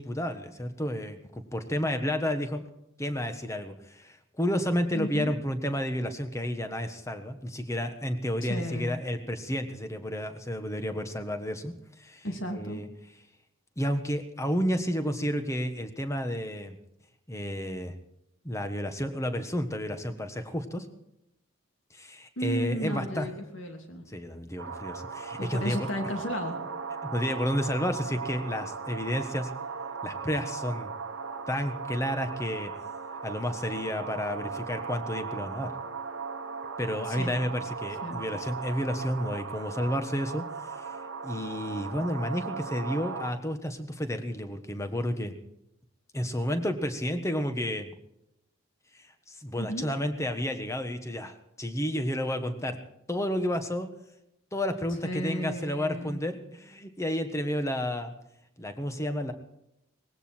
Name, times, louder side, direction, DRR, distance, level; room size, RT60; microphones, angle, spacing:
voice 1, 0.0-2.7 3.0-12.3 12.6-12.9 13.8-16.8 17.3-17.9 18.4-20.9 21.9-23.3 24.1-25.9 27.1-29.5 30.0-30.9 31.5-32.7 33.2-35.7 36.8-41.0 41.2-45.3 46.1-47.9 48.9-52.8 53.1-53.9 54.5-58.1 58.6-59.3, equal, 15° left, 8 dB, 1.3 m, -31 dB
voice 2, 4.9-5.3 8.4-9.0 12.2-12.8 22.4-24.0 25.4-26.6 37.1-37.3 38.0-38.2 49.5-49.9 55.0-56.2, equal, 75° left, 4 dB, 2.8 m, -34 dB
sound 1, 24.6-43.3, right 5 dB, 75° right, 1.2 m, -38 dB
19.5 x 16.0 x 4.5 m, 0.82 s
head